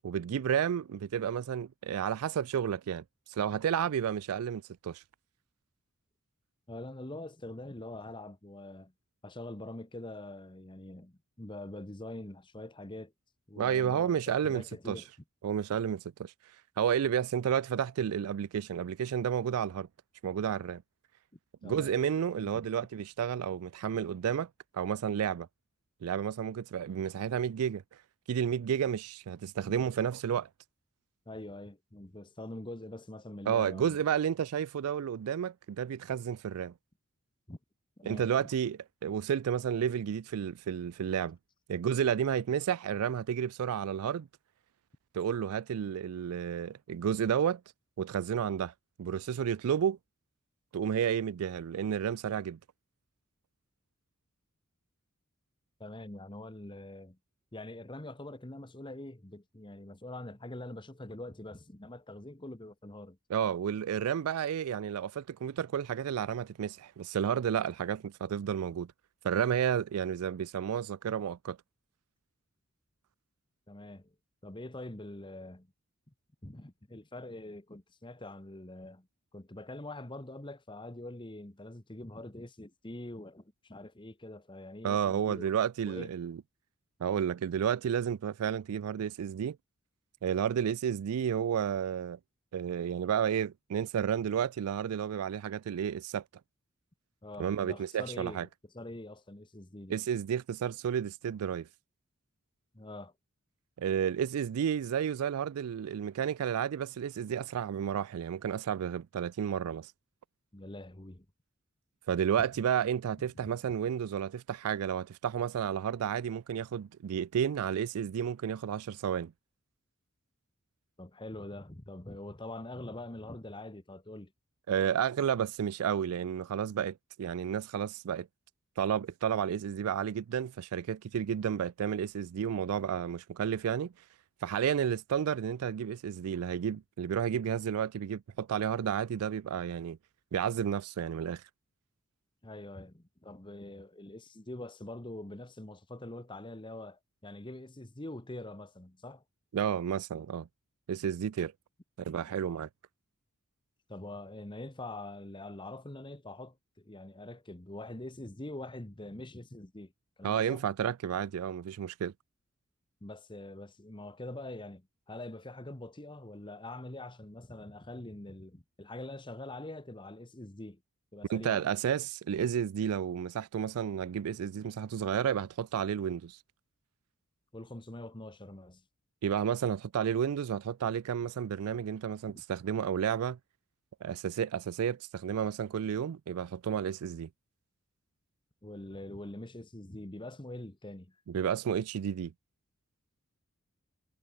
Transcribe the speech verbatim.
وبتجيب رام بتبقى مثلا آه، على حسب شغلك يعني، بس لو هتلعب يبقى مش اقل من ستاشر. ولا انا اللي هو استخدامي اللي هو هلعب وهشغل برامج كده يعني، ب- بديزاين شوية حاجات اه يبقى هو مش اقل من وحاجات كتير. ستاشر، هو مش اقل من ستاشر. هو ايه اللي بيحصل؟ انت دلوقتي فتحت الابلكيشن، الابلكيشن ده موجود على الهارد مش موجود على الرام. اه. جزء منه اللي هو دلوقتي بيشتغل او متحمل قدامك، او مثلا لعبه، اللعبه مثلا ممكن تبقى مساحتها مية جيجا، اكيد ال مية جيجا مش هتستخدمه في نفس الوقت. ايوه ايوه، بستخدم جزء بس مثلا من اه اللعبة او الجزء بقى اللي انت شايفه ده واللي قدامك ده بيتخزن في الرام. انت اه. دلوقتي وصلت مثلا ليفل جديد في ال- في ال- في اللعبه، الجزء القديم هيتمسح، الرام هتجري بسرعه على الهارد، تقول له هات ال- ال- الجزء دوت وتخزنه عندها، البروسيسور يطلبه، تقوم هي ايه مديها له، لان الرام سريع جدا. تمام، يعني هو ال يعني الرام يعتبر كأنها مسؤولة ايه بت يعني مسؤولة عن الحاجة اللي انا بشوفها دلوقتي بس، انما التخزين كله بيبقى في الهارد. اه والرام بقى ايه يعني، لو قفلت الكمبيوتر كل الحاجات اللي على الرام هتتمسح، بس الهارد لا، الحاجات هتفضل موجوده. فالرام هي يعني زي ما بيسموها ذاكره مؤقته. تمام. طب ايه طيب ال- الفرق؟ كنت سمعت عن ال... كنت بكلم واحد برضه قبلك فقعد يقول لي انت لازم تجيب هارد اس اس دي ومش عارف ايه كده، فيعني ايه اس اه اس هو دي دلوقتي ال... وايه؟ ال... هقول لك دلوقتي لازم ت- فعلا تجيب هارد اس اس دي. الهارد الاس اس دي هو آه، يعني بقى ايه، ننسى الرام دلوقتي، الهارد اللي هو بيبقى عليه حاجات الايه الثابته، تمام، اه، ما ده اختصار بيتمسحش ولا ايه؟ حاجه. اختصار ايه اصلا اس اس دي دي؟ اس اس دي اختصار سوليد ستيت درايف. اه. الاس اس دي زيه زي الهارد ال- الميكانيكال العادي، بس الاس اس دي اسرع بمراحل، يعني ممكن اسرع ب ثلاثين مره مثلا. يا لهوي. فدلوقتي بقى انت هتفتح مثلا ويندوز ولا هتفتح حاجه، لو هتفتحه مثلا على هارد عادي ممكن ياخد دقيقتين، على الاس اس دي ممكن ياخد عشر ثواني. طب حلو ده. طب وطبعا اغلى بقى من الهارد العادي، انت هتقول لي. آه، اغلى بس مش قوي، لان خلاص بقت يعني الناس خلاص بقت طلب الطلب على الاس اس دي بقى عالي جدا، فشركات كتير جدا بقت تعمل اس اس دي، والموضوع بقى مش مكلف يعني. فحاليا الستاندرد ان انت هتجيب اس اس دي، اللي هيجيب اللي بيروح يجيب جهاز دلوقتي بيجيب بيحط عليه هارد عادي، ده بيبقى يعني بيعذب نفسه يعني من الاخر. ايوه ايوه. طب الاس اس دي بس برضو بنفس المواصفات اللي قلت عليها، اللي هو يعني جيب اس اس دي وتيرا مثلا، صح؟ اه مثلا اه اس اس دي تير هيبقى حلو معاك. طب انا ينفع، اللي اعرفه ان انا ينفع احط يعني اركب واحد اس اس دي وواحد مش اس اس دي، الكلام اه ده صح؟ ينفع تركب عادي، اه مفيش مشكلة. بس بس ما هو كده بقى يعني، هل هيبقى في حاجات بطيئة ولا اعمل ايه عشان مثلا اخلي ان ال- الحاجة اللي انا شغال عليها تبقى على الاس اس دي تبقى انت سريعة؟ الاساس الاس اس دي لو مساحته مثلا هتجيب اس اس دي مساحته صغيرة، يبقى هتحط عليه الويندوز. قول خمسمية واتناشر مثلا. يبقى مثلا هتحط عليه الويندوز، وهتحط عليه كام مثلا برنامج انت مثلا بتستخدمه، او لعبه اساسيه اساسيه بتستخدمها مثلا كل يوم، يبقى حطهم على الاس اس دي. وال- واللي مش اس اس دي بيبقى اسمه ايه التاني؟ بيبقى اسمه اتش دي دي.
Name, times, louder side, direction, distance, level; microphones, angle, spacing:
voice 1, 0.0-5.0 13.6-15.0 15.4-16.3 16.8-19.9 20.2-20.8 21.6-24.5 24.7-25.5 26.0-27.8 28.3-30.5 33.5-36.7 38.1-41.4 41.7-44.3 45.1-47.6 48.0-48.7 49.0-50.0 50.7-52.6 63.3-68.9 69.2-71.6 84.8-86.4 87.0-89.6 90.2-92.2 92.5-96.2 97.4-98.5 99.9-101.7 103.8-109.9 112.1-119.3 124.7-128.3 128.8-133.9 134.4-140.0 140.3-141.4 149.5-150.5 150.9-151.5 152.0-152.7 160.2-162.1 171.3-176.4 179.2-183.4 184.0-187.3 191.3-192.3, right 8 dB, 85° right, 0.4 m, -31 dB
voice 2, 6.7-8.9 9.2-13.1 13.5-15.1 21.6-21.9 22.5-22.7 31.3-34.0 37.5-37.6 38.0-38.5 55.8-57.2 57.5-63.2 73.7-74.1 74.4-75.7 76.4-79.1 79.3-85.5 85.9-86.1 97.2-98.5 98.7-100.0 102.7-103.1 110.5-111.2 113.4-113.5 121.0-124.3 142.4-149.2 153.9-159.9 160.2-160.6 163.0-170.8 171.1-171.7 177.5-178.8 188.6-191.2, left 1 dB, 20° left, 1.4 m, -44 dB
head